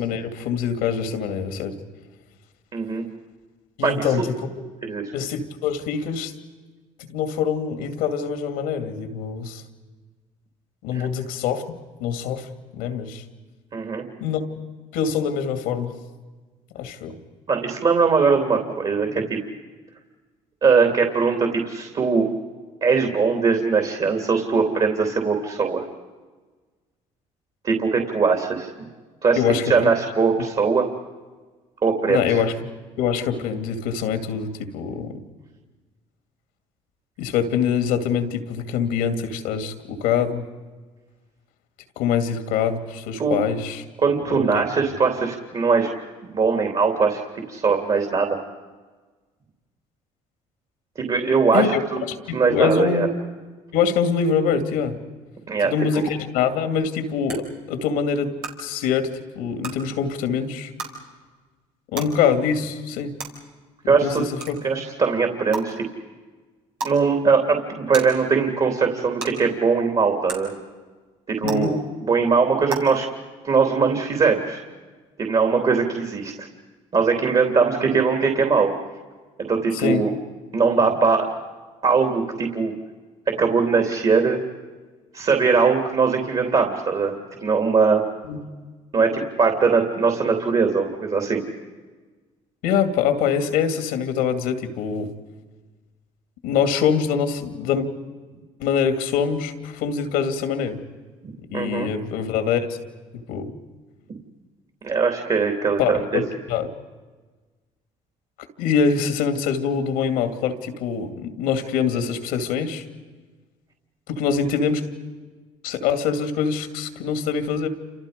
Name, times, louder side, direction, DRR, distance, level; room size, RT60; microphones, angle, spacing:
voice 1, 0.0-1.7 3.8-4.4 5.1-6.3 7.1-9.6 10.8-13.2 14.2-14.4 14.9-15.9 16.7-17.2 29.4-29.9 32.1-32.5 33.0-35.2 37.2-40.4 42.0-43.8 44.3-44.6 51.5-51.8 52.3-53.1 53.7-55.0 55.6-58.3 58.6-60.7 61.9-63.1 64.0-64.6 71.4-71.7 79.7-80.0 88.2-88.4 92.6-95.1 96.4-97.9 98.6-100.8 101.4-102.8 103.3-103.5 105.8-106.7 108.6-112.8 114.1-114.8 115.6-117.7, left 7 dB, 85° left, 8 dB, 2.3 m, -24 dB
voice 2, 2.7-3.0 3.8-4.2 4.8-5.0 10.9-11.1 13.7-14.0 17.5-19.4 20.6-22.3 22.8-25.8 27.6-28.7 29.2-30.9 31.8-32.4 43.2-43.4 44.0-45.9 46.3-47.2 47.5-48.4 51.0-51.6 51.9-52.0 52.3-53.1 55.5-55.7 63.9-64.2 64.6-65.9 66.8-70.5 71.3-71.8 72.1-73.1 73.4-74.6 75.2-76.5 76.9-78.7 79.5-80.1 80.5-81.3 81.8-82.7 83.4-84.4 85.1-88.1 88.9-91.5 101.5-101.9 104.8-106.2, right 5 dB, 40° right, 3 dB, 3.3 m, -21 dB
sound 1, 56.1-56.2 57.3-57.4 58.4-58.5 59.6-59.7 60.8-60.9 61.9-62.0 63.2-63.3 64.4-64.5 65.5-65.6 66.8-66.9 67.9-68.0 69.2-69.3 70.3-70.4 71.4-71.5 72.7-72.8, right 4 dB, 90° right, 4.6 m, -30 dB
29.0 x 27.0 x 5.2 m, 1.3 s
supercardioid pair, 75°, 15 cm